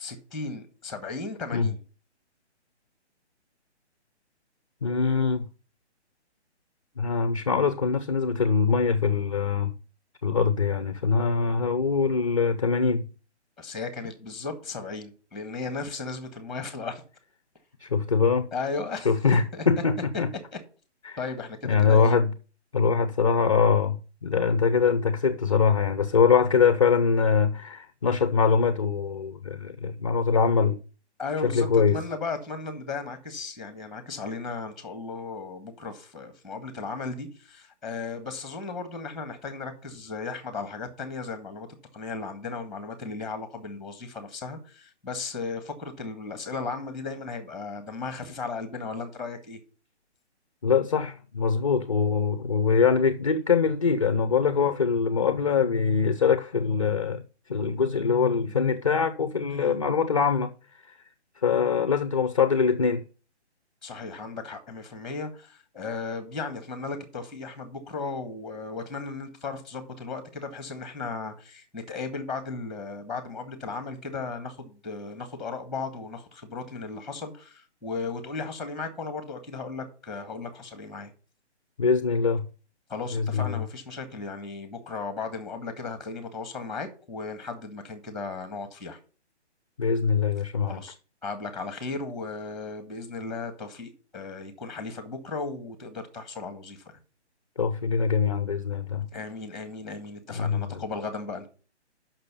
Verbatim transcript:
ستين سبعين مم. تمانين. مم. آه، مش معقولة تكون نفس نسبة المية في ال- في الأرض يعني، فأنا هقول تمانين. بس هي كانت بالظبط سبعين، لان هي نفس نسبة المياه في الارض. شفت بقى؟ ايوه. شفت. طيب احنا كده يعني كده ايه؟ الواحد الواحد صراحة اه لا، انت كده انت كسبت صراحة يعني، بس هو الواحد كده فعلا آه، نشط معلوماته المعلومات العامة ايوه بشكل بالظبط. اتمنى كويس. بقى اتمنى ان ده ينعكس يعني ينعكس علينا ان شاء الله بكره في في مقابله العمل دي. أه بس اظن برضو ان احنا نحتاج نركز يا احمد على حاجات تانية زي المعلومات التقنيه اللي عندنا والمعلومات اللي ليها علاقه بالوظيفه نفسها. بس آه، فقره الاسئله العامه دي دايما هيبقى دمها خفيف على قلبنا، ولا انت رايك ايه؟ لا صح مظبوط، و- ويعني بي- دي بتكمل دي، لأنه بقول لك هو في المقابلة بيسألك في ال- في الجزء اللي هو الفني بتاعك وفي المعلومات العامة، فلازم تبقى مستعد للاتنين. صحيح، عندك حق مية في المية. آه، يعني اتمنى لك التوفيق يا احمد بكره، و- واتمنى ان انت تعرف تظبط الوقت كده بحيث ان احنا نتقابل بعد ال- بعد مقابله العمل كده، ناخد ناخد اراء بعض وناخد خبرات من اللي حصل، و- وتقول لي حصل ايه معاك، وانا برضو اكيد هقول لك هقول لك حصل ايه معايا. بإذن الله. خلاص بإذن اتفقنا، الله. مفيش مشاكل. يعني بكره بعد المقابله كده هتلاقيني بتواصل معاك ونحدد مكان كده نقعد فيه. بإذن الله يا باشا معاك. خلاص أقابلك على خير، وبإذن الله التوفيق آه، يكون حليفك بكرة وتقدر تحصل على الوظيفة يعني. توفيق لنا جميعا بإذن الله. آمين آمين آمين. اتفقنا، آمين. نتقابل غدا بقى.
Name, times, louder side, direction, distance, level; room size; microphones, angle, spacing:
voice 1, 0.0-1.8 13.6-17.0 18.5-19.1 19.5-19.6 20.5-20.6 21.2-22.2 31.2-41.7 41.9-49.6 59.5-59.7 63.8-81.1 82.9-89.0 90.7-90.9 91.2-96.8 99.1-101.5, left 4 dB, ahead, 1.3 m, -36 dB
voice 2, 4.8-5.5 7.0-9.7 10.2-13.0 17.8-18.5 19.0-20.3 21.0-21.2 21.6-22.3 22.7-30.8 31.4-32.0 50.6-57.2 57.5-60.5 61.4-63.0 81.8-82.5 83.1-83.6 89.8-90.8 97.6-99.1 100.3-100.8, left 5 dB, 30° left, 0.4 m, -23 dB
6.6 x 5.9 x 6.8 m
hypercardioid pair, 160°, 35 cm